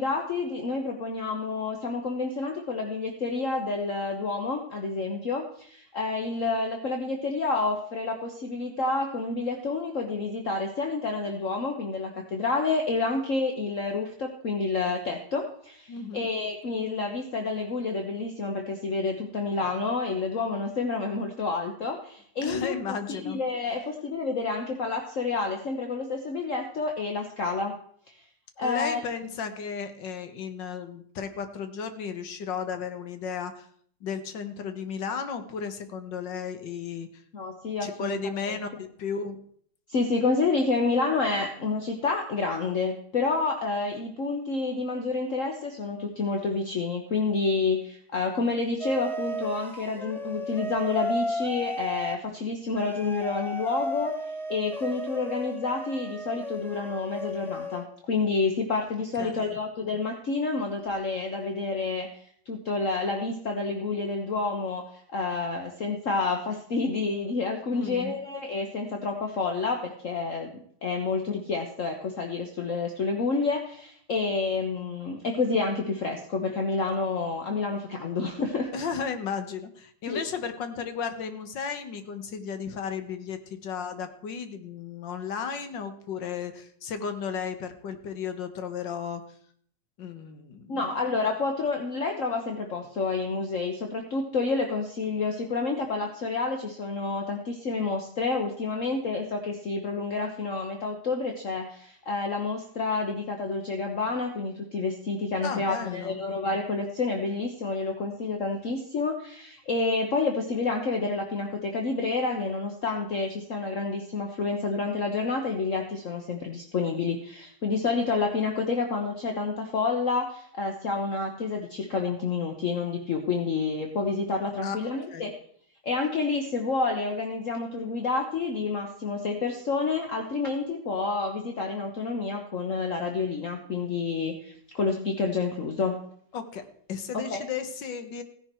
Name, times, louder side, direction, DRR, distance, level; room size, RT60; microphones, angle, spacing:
voice 1, 0.0-22.7 23.1-27.7 28.1-28.2 28.6-29.0 37.3-38.2 39.9-54.2 54.5-64.8 65.1-70.5 70.8-78.7 80.1-80.2 90.7-125.3 125.8-136.0 137.3-137.4, left 4 dB, 50° left, 3 dB, 1.5 m, -29 dB
voice 2, 15.9-16.3 22.4-23.4 28.6-33.7 34.0-37.2 37.8-39.4 59.2-59.6 67.7-68.2 78.7-89.4 90.0-90.9 105.4-106.2 124.6-125.3 136.3-138.2, left 6 dB, 80° left, 9 dB, 2.0 m, -34 dB
sound 1, 48.8-52.2 52.8-57.9, equal, ahead, 0.9 m, -34 dB
16.0 x 10.5 x 4.6 m, 0.63 s
omnidirectional pair, 1.9 m